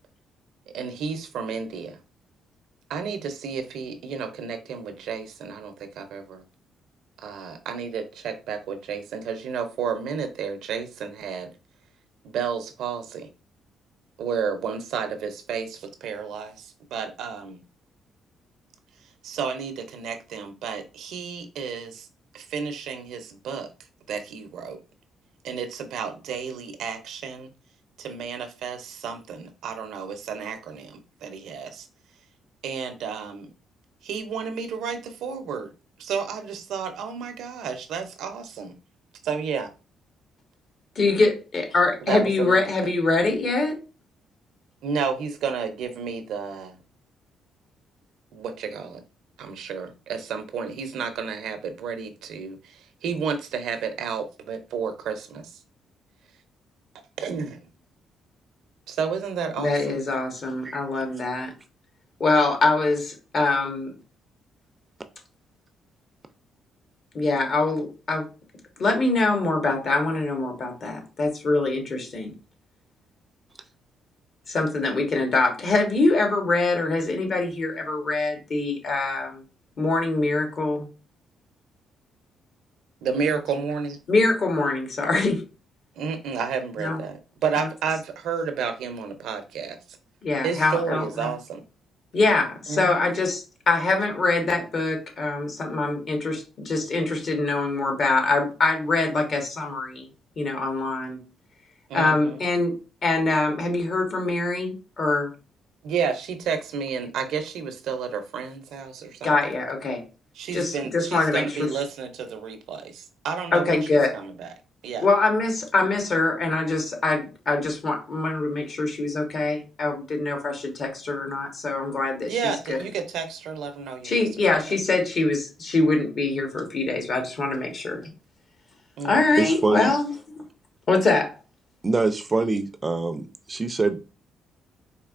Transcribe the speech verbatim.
and he's from India. I need to see if he, you know, connect him with Jason. I don't think I've ever, uh, I need to check back with Jason, because, you know, for a minute there, Jason had Bell's palsy, where one side of his face was paralyzed. But, um, so I need to connect them. But he is finishing his book that he wrote, and it's about daily action to manifest something. I don't know. It's an acronym that he has. And um, he wanted me to write the foreword. So I just thought, oh my gosh, that's awesome. So yeah. Do you get, or have you read, have you read it yet? No, he's going to give me the, what you call it, I'm sure, at some point. He's not going to have it ready to, he wants to have it out before Christmas. So isn't that awesome? That is awesome. I love that. Well, I was, um, yeah, I'll, I'll, let me know more about that. I want to know more about that. That's really interesting. Something that we can adopt. Have you ever read, or has anybody here ever read the um, Morning Miracle? The Miracle Morning? Miracle Morning, sorry. Mm-mm, I haven't read no. that. But I've, I've heard about him on a podcast. Yeah. His how, story how, is awesome. Yeah, so mm-hmm. I just, I haven't read that book, um, something I'm interest, just interested in knowing more about. I I read like a summary, you know, online. Mm-hmm. Um, and and um, have you heard from Mary? Or yeah, she texted me, and I guess she was still at her friend's house or something. Got ya, okay. She's just, been, just she's wanted to make sure. listening to the replays. I don't know okay, when she's good. coming back. Yeah. Well, I miss I miss her, and I just I I just want wanted to make sure she was okay. I didn't know if I should text her or not, so I'm glad that yeah, she's good. Yeah, you could text her, let her know. You she yeah, she said she was she wouldn't be here for a few days, but I just want to make sure. Mm. All right. Well, what's that? No, it's funny. Um, she said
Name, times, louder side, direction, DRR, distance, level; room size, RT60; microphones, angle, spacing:
voice 1, 0.7-2.0 2.9-6.4 7.2-11.5 12.2-13.3 14.2-17.6 19.2-22.1 22.3-23.7 24.1-24.8 25.4-27.5 28.0-31.9 32.6-33.5 34.0-35.7 36.0-38.7 39.2-39.7 42.0-42.6 44.8-46.8 48.3-49.0 49.4-55.6 57.2-57.7 58.9-60.0 83.0-84.0 85.9-90.0 90.4-91.6 92.7-93.1 101.9-102.4 105.8-109.3 110.3-113.8 114.1-114.5 114.8-115.1 122.3-124.2 129.0-129.4, right 6 dB, 80° right, 8 dB, 0.6 m, -31 dB
voice 2, 41.0-43.8 59.6-61.5 62.2-63.9 67.1-68.3 68.8-72.3 74.5-79.4 79.8-80.9 84.1-85.4 86.8-87.0 87.6-87.7 90.2-91.3 92.1-100.1 100.4-101.2 101.9-102.8 103.0-105.3 109.2-110.0 110.5-111.7 113.5-114.1 115.0-122.8 124.0-128.1 129.0-130.1 130.4-130.5 130.9-131.3, left 3 dB, 50° left, 4 dB, 1.1 m, -24 dB
voice 3, 129.4-129.9 131.8-134.0, right 3 dB, 25° right, 10 dB, 0.4 m, -24 dB
4.3 x 2.8 x 2.4 m, 0.32 s
cardioid pair, 90°, 0 cm